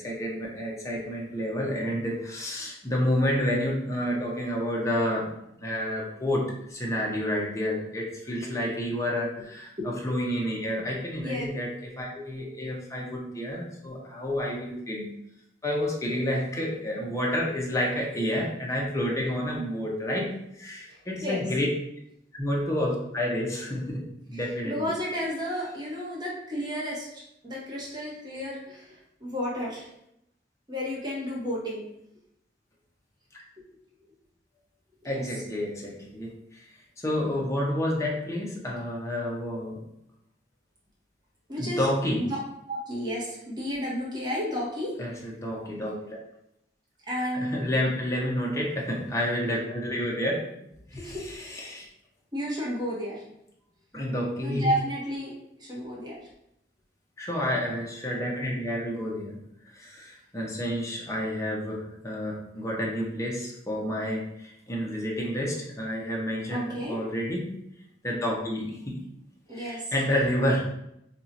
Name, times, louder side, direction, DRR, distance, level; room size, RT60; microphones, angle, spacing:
voice 1, 0.0-5.3 5.6-11.7 12.0-15.1 15.6-21.7 22.3-24.0 24.3-24.8 33.3-33.4 35.0-36.6 37.0-39.8 41.6-42.2 45.0-46.2 47.2-50.4 50.9-51.9 53.9-54.7 57.2-59.4 59.7-67.5 68.0-69.0 69.5-70.6, left 1 dB, 15° left, -3 dB, 0.7 m, -29 dB
voice 2, 24.6-27.1 27.4-29.9 30.7-31.8 35.0-35.2 41.5-41.9 42.2-42.4 42.7-44.9 47.1-47.7 50.9-51.4 52.3-53.2 54.4-56.3 66.5-67.0 69.5-69.9, equal, 25° right, -6 dB, 1.0 m, -32 dB
2.7 x 2.4 x 4.0 m, 0.79 s
head